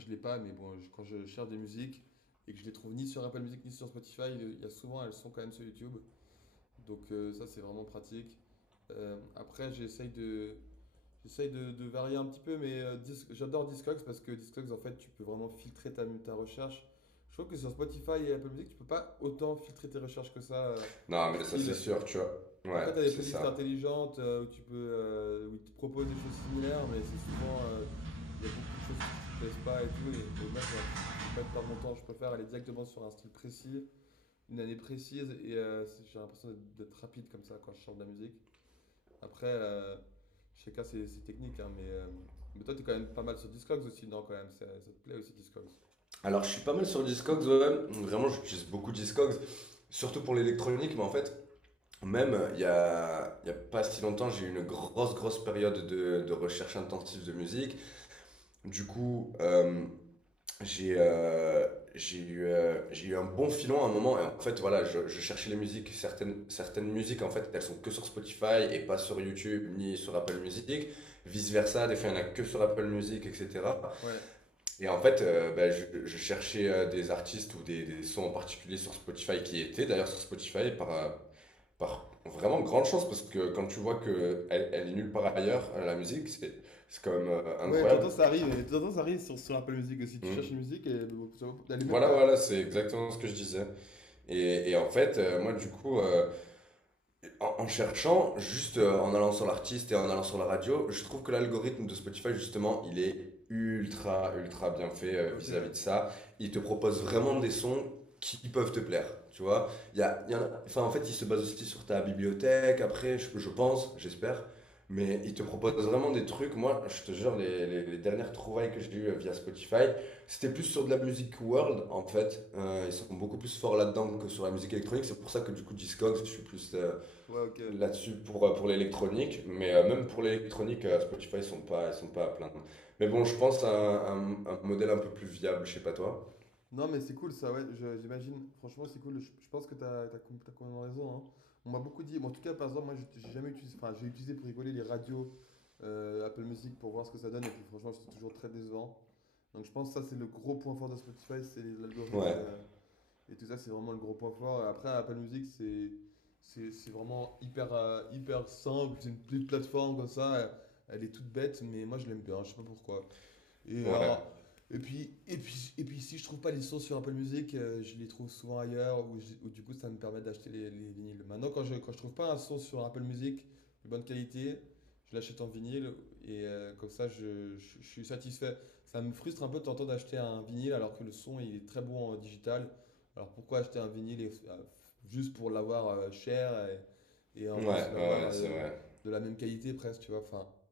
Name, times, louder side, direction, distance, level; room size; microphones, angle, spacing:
voice 1, 0.0-2.0 2.5-6.0 6.8-8.3 8.9-10.6 11.2-16.8 17.3-20.9 21.3-21.8 22.7-27.9 28.4-29.1 29.4-33.9 34.5-38.3 39.2-40.0 40.7-42.3 42.5-45.7 74.0-74.2 87.6-92.2 105.3-105.7 127.3-127.8 136.7-141.3 141.6-145.3 145.8-148.9 149.5-152.6 153.3-155.9 156.4-160.5 160.9-163.4 163.6-164.2 164.7-173.4 173.8-174.6 175.1-182.7 183.2-184.7 185.0-186.8 187.3-188.7 189.0-190.4, left 4 dB, 45° left, 0.5 m, -39 dB
voice 2, 21.1-22.9 23.3-23.5 46.2-51.4 52.0-58.3 58.6-59.9 60.6-74.2 74.8-81.2 81.8-88.1 90.2-90.4 91.9-96.5 97.2-114.5 114.9-127.2 127.7-136.3 147.4-147.5 152.1-152.4 163.8-164.1 187.5-188.7, equal, 5° right, 0.7 m, -33 dB
sound 1, 26.0-31.9, right 1 dB, 65° right, 1.5 m, -41 dB
12.0 x 4.2 x 5.8 m
head